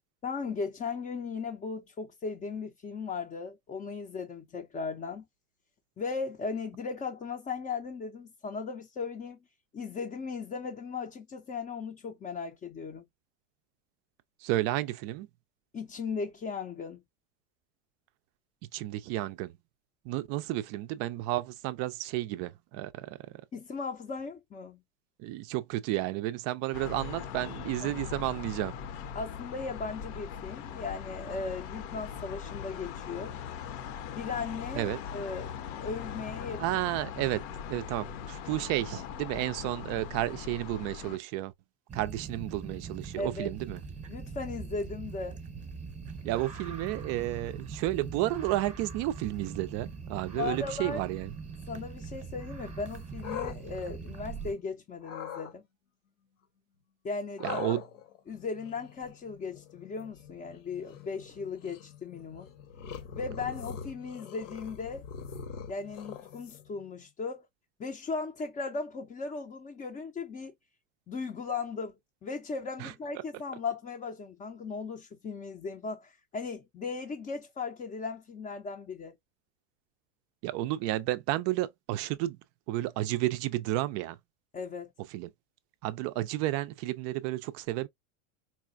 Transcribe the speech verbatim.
Ben geçen gün yine bu çok sevdiğim bir film vardı. Onu izledim tekrardan. Ve hani direkt aklıma sen geldin dedim. Sana da bir söyleyeyim. İzledim mi izlemedim mi açıkçası yani onu çok merak ediyorum. Söyle hangi film? İçimdeki Yangın. İçimdeki Yangın. N- nasıl bir filmdi? Ben hafızam biraz şey gibi. İsim hafızan yok mu? Ee, çok kötü yani. Benim sen bana biraz anlat. Ben izlediysem anlayacağım. Aslında yabancı bir film. Yani e, Lübnan Savaşı'nda geçiyor. Bir anne Evet. e, ölmeye yakın. Ha evet. Evet tamam. Bu şey değil mi? En son e, kar- şeyini bulmaya çalışıyor. Kardeşini mi bulmaya çalışıyor? O Evet. film değil mi? Lütfen izledim de. Ya o filmi e, şöyle bu aralar herkes niye o filmi izledi abi? Bu Öyle bir şey aralar var yani. sana bir şey söyleyeyim mi? Ben o filmi e, üniversiteye geçmeden izledim. Yani Ya daha o üzerinden kaç yıl geçti biliyor musun? Yani bir beş yılı geçti minimum. Ve ben o filmi izlediğimde yani nutkum tutulmuştu. Ve şu an tekrardan popüler olduğunu görünce bir duygulandım. Ve çevremdeki herkese anlatmaya başladım. Kanka ne olur şu filmi izleyin falan. Hani değeri geç fark edilen filmlerden biri. ya onu yani ben, ben böyle aşırı o böyle acı verici bir dram ya Evet. o film. Abi böyle acı veren filmleri böyle çok severim.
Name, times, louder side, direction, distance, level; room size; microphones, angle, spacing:
voice 1, 0.2-5.2 6.0-9.4 9.7-13.0 15.7-17.0 23.5-24.8 27.8-28.0 29.1-33.3 34.1-36.6 43.2-43.5 44.1-45.4 50.3-51.0 51.7-55.6 57.0-57.7 58.3-62.5 63.1-65.1 65.7-67.4 67.8-70.5 71.1-79.1 84.5-84.9, left 4 dB, 20° left, 0.5 m, -37 dB
voice 2, 14.4-15.3 18.7-19.5 20.1-23.2 25.2-28.7 34.7-35.0 36.6-37.4 37.7-41.5 41.9-43.8 46.2-51.3 57.4-57.8 72.8-72.9 80.4-82.4 82.7-84.2 85.1-85.3 85.8-87.9, right 15 dB, 40° right, 0.4 m, -32 dB
sound 1, 26.7-41.2, left 8 dB, 55° left, 0.8 m, -40 dB
sound 2, 41.9-54.5, right 5 dB, 20° right, 0.9 m, -42 dB
sound 3, 52.9-54.6 55.0-55.5 57.4-66.9, left 8 dB, 75° left, 1.2 m, -43 dB
4.1 x 2.3 x 2.4 m
hypercardioid pair, 110°, 38 cm